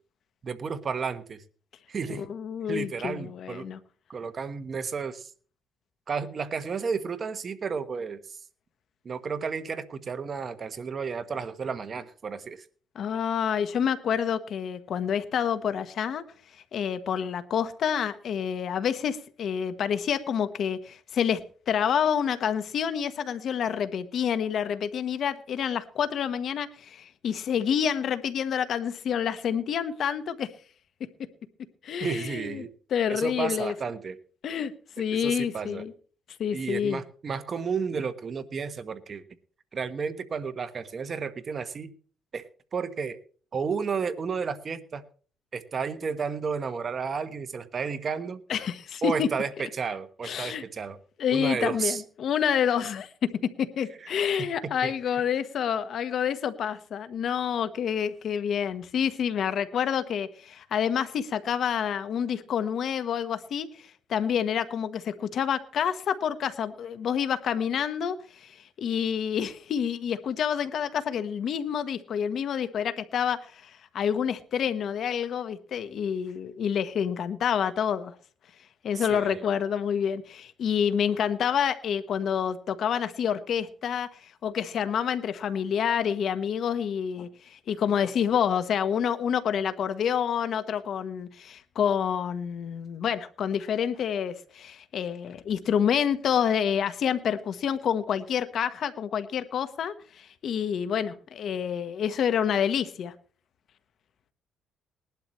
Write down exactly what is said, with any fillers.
de puros parlantes. Y li- Uy, qué literal, col- bueno. colocan esas... ca- Las canciones se disfrutan, sí, pero pues no creo que alguien quiera escuchar una canción del vallenato a las dos de la mañana, por así decirlo. Ay, yo me acuerdo que cuando he estado por allá, eh, por la costa, eh, a veces eh, parecía como que se les trababa una canción y esa canción la repetían y la repetían y era- eran las cuatro de la mañana y seguían repitiendo la canción, la sentían tanto que... Sí, eso pasa Terribles. bastante. Eso sí Sí, pasa. sí, sí, Y es más, sí. más común de lo que uno piensa, porque realmente cuando las canciones se repiten así, es porque o uno de, uno de las fiestas está intentando enamorar a alguien y se la está dedicando, o está Sí. despechado, o está despechado. Una Y de también, dos. una de dos. Algo de eso, algo de eso pasa. No, qué, qué bien. Sí, sí, me recuerdo que además si sacaba un disco nuevo, algo así, también era como que se escuchaba casa por casa. Vos ibas caminando y, y, y escuchabas en cada casa que el mismo disco y el mismo disco era que estaba algún estreno de algo, ¿viste? Y, y les encantaba a todos. Eso lo Sí. recuerdo muy bien. Y me encantaba eh, cuando tocaban así orquesta o que se armaba entre familiares y amigos y, y como decís vos, o sea, uno, uno con el acordeón, otro con, con, bueno, con diferentes eh, instrumentos, eh, hacían percusión con cualquier caja, con cualquier cosa y bueno, eh, eso era una delicia.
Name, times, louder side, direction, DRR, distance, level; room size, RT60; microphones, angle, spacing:
voice 1, 0.4-1.4 1.9-2.2 2.7-3.7 4.1-5.3 6.1-8.4 9.0-12.6 32.0-32.7 33.1-34.2 35.1-35.8 36.5-39.2 39.7-41.9 42.3-42.4 42.7-43.2 43.5-45.0 45.5-48.4 49.0-51.0 51.3-52.0 54.0-54.1 54.8-55.2 78.9-79.4, right 5 dB, 40° right, 10 dB, 1.2 m, -32 dB
voice 2, 2.2-3.8 12.9-16.2 16.7-30.5 31.8-32.6 32.9-33.7 34.4-34.7 35.0-35.9 36.4-37.0 48.5-49.3 50.2-50.6 51.2-53.3 53.6-78.1 78.8-103.1, left 8 dB, 60° left, 11 dB, 1.3 m, -28 dB
19.0 x 11.5 x 3.2 m, 0.42 s
cardioid pair, 115°, 0 cm